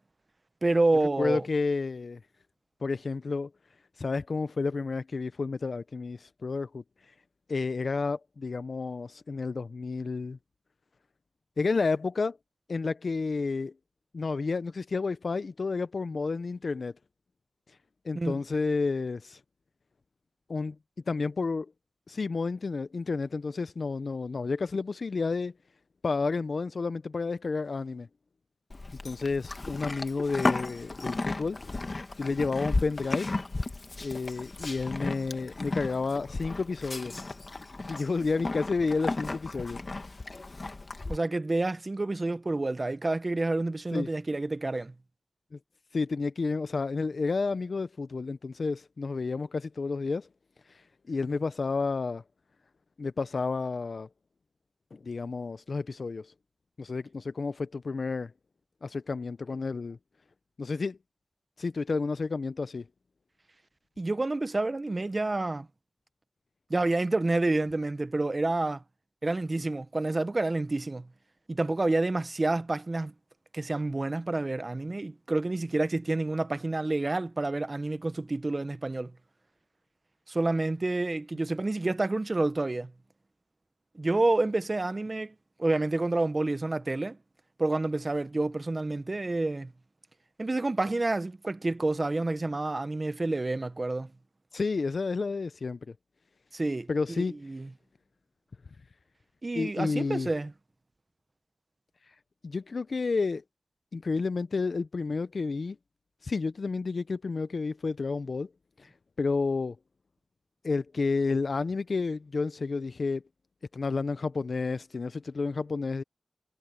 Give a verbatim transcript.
Yo recuerdo Pero que, por ejemplo, ¿sabes cómo fue la primera vez que vi Full Metal Alchemist Brotherhood? Eh, era, digamos, en el dos mil. Era en la época en la que no había, no existía Wi-Fi y todo era por modem de internet. mm, Entonces, un, y también por, sí, modem internet, internet. Entonces, no, no, no había casi la posibilidad de pagar el modem solamente para descargar anime. Entonces, un amigo de, del fútbol, yo le llevaba un pendrive eh, y él me, me cargaba cinco episodios. Y yo volvía a mi casa y veía los cinco episodios. o sea, que veas cinco episodios por vuelta y cada vez que querías ver un episodio no Sí, tenías que ir a que te carguen. sí, tenía que ir, o sea, en el- era amigo de fútbol, entonces nos veíamos casi todos los días y él me pasaba, me pasaba, digamos, los episodios. No sé, no sé cómo fue tu primer acercamiento con el, no sé si, si tuviste algún acercamiento así. Y yo cuando empecé a ver anime ya, ya había internet, evidentemente, pero era, era lentísimo. Cuando en esa época era lentísimo. Y tampoco había demasiadas páginas que sean buenas para ver anime. Y creo que ni siquiera existía ninguna página legal para ver anime con subtítulos en español. Solamente que yo sepa, ni siquiera está Crunchyroll todavía. Yo empecé anime, obviamente con Dragon Ball y eso en la tele. Pero cuando empecé a ver yo personalmente, eh, empecé con páginas, así, cualquier cosa. Había una que se llamaba Anime F L V, me acuerdo. Sí, esa es la de siempre. Sí, Pero sí, y, y y, así y empecé. yo creo que increíblemente el, el primero que vi, sí, yo también diría que el primero que vi fue Dragon Ball, pero el que el anime que yo en serio dije, están hablando en japonés, tiene subtítulos en japonés.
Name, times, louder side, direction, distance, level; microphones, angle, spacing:
voice 1, 0.6-1.4 18.1-18.4 41.1-44.9 64.0-65.7 66.7-68.8 69.2-71.1 71.5-73.1 73.5-79.1 80.3-82.9 83.9-85.3 85.6-87.2 87.6-89.7 90.4-94.1 96.5-97.7 99.4-100.5, right 2 dB, 45° right, 0.9 m, -28 dB
voice 2, 1.2-2.2 2.8-3.5 4.0-6.8 7.5-10.4 11.6-12.4 12.7-13.7 14.1-16.9 18.0-19.4 20.5-20.8 21.1-21.7 22.1-25.5 26.0-28.1 29.0-31.6 32.2-33.3 34.0-37.2 37.9-39.8 43.9-44.1 45.9-50.3 50.7-52.2 53.0-54.1 54.9-56.3 56.8-58.3 58.8-60.0 60.6-61.0 61.6-62.9 94.5-95.8 96.9-97.4 99.5-100.3 102.4-103.4 103.9-105.8 106.2-108.5 108.8-108.9 109.2-109.8 110.6-113.2 113.7-116.0, left 4 dB, 70° left, 0.5 m, -30 dB
Livestock farm animals working animals, 28.7-41.2, left 3 dB, 50° left, 1.7 m, -34 dB
cardioid pair, 45°, 0 cm